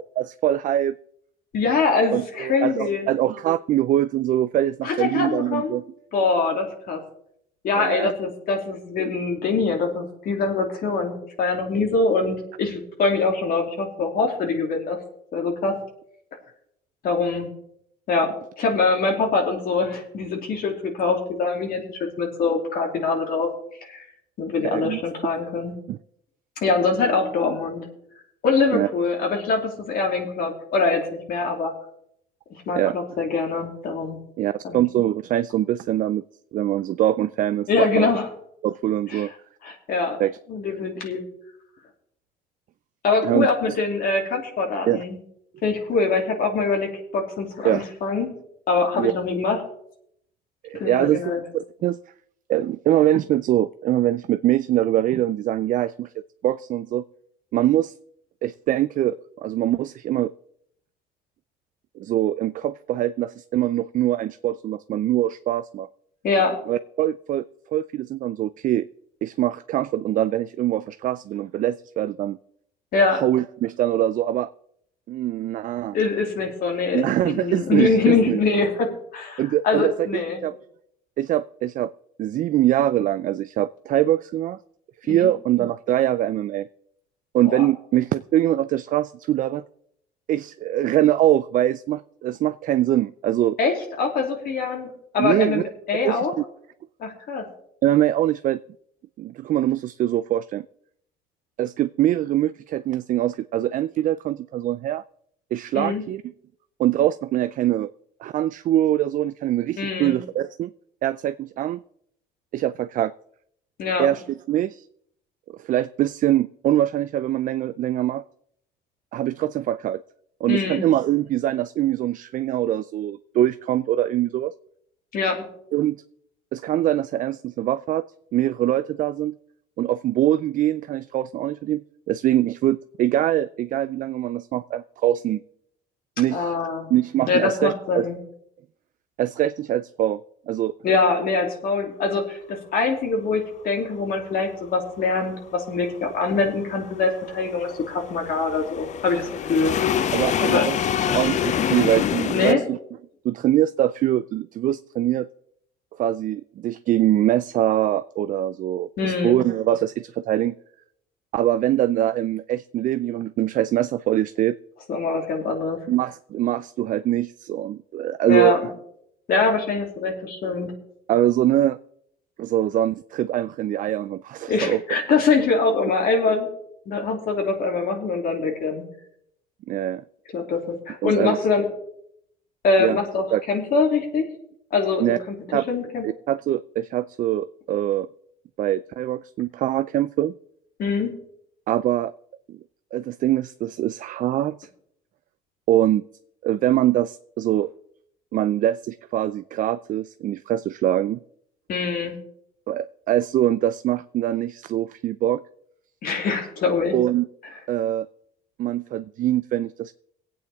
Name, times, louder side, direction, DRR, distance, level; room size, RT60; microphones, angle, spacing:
voice 1, 0.2-1.0 2.1-5.8 7.7-8.1 24.6-25.0 25.9-26.0 28.7-28.9 32.8-33.0 34.4-36.2 36.5-38.1 38.6-39.3 40.2-40.3 43.2-43.8 44.9-45.0 47.6-47.8 49.0-49.1 50.6-52.0 52.5-56.1 56.4-57.0 57.5-57.9 58.4-60.3 62.0-65.9 66.7-67.4 67.7-68.9 69.2-72.4 73.1-74.5 75.1-76.0 76.9-78.4 79.4-80.1 80.4-80.5 81.2-81.9 82.2-84.6 85.0-86.7 87.3-89.6 90.3-93.6 95.2-95.6 96.0-96.4 97.8-98.6 99.2-100.7 101.6-105.0 105.5-106.2 106.8-107.9 108.2-110.7 111.0-111.8 112.5-113.1 114.0-114.8 115.6-118.2 119.1-120.0 120.4-124.5 125.7-126.0 126.5-128.0 128.3-129.4 129.8-135.4 136.2-136.5 136.9-138.1 139.2-140.2 140.5-140.7 150.1-150.8 151.1-152.8 153.2-155.3 156.0-160.5 161.3-164.6 165.9-168.5 171.1-171.8 172.4-174.8 179.7-180.0 181.0-181.4 182.8-183.0 183.3-183.4 185.0-185.2 185.5-185.6 186.0-188.1 188.6-190.3 191.7-192.1 192.5-192.6 192.9-194.7 195.7-196.0 196.4-197.7 198.3-201.2 202.7-205.4 206.9-207.3 207.7-208.1 208.6-209.9, right 13 dB, 50° right, 12 dB, 0.4 m, -23 dB
voice 2, 1.5-3.1 4.8-5.7 6.1-7.0 7.6-15.0 15.3-15.8 17.0-17.5 18.1-23.5 23.8-24.0 24.4-25.8 26.6-27.9 28.4-31.7 32.7-34.2 34.6-34.8 37.7-38.3 39.1-39.3 39.6-40.2 40.5-41.2 43.0-45.2 45.6-48.3 48.7-49.6 50.7-51.4 66.2-66.6 72.9-73.3 75.9-78.9 79.1-80.4 85.1-85.3 87.5-87.7 93.6-96.3 97.0-97.4 105.7-106.0 109.8-110.2 113.8-114.1 120.5-120.8 125.1-125.5 136.3-136.9 137.3-138.2 140.8-149.7 150.5-150.6 152.3-152.6 159.0-159.4 164.9-165.8 168.3-168.6 169.3-170.7 174.5-176.5 176.9-178.8 180.3-181.6 182.6-184.2 184.7-185.4 185.7-186.0 190.8-191.1 201.7-202.2 206.0-206.9, left 4 dB, 60° left, 2 dB, 2.9 m, -23 dB
sound 1, 145.6-152.5, left 9 dB, 45° left, 0.5 m, -26 dB
24.0 x 8.6 x 3.6 m, 0.71 s
cardioid pair, 110°, 17 cm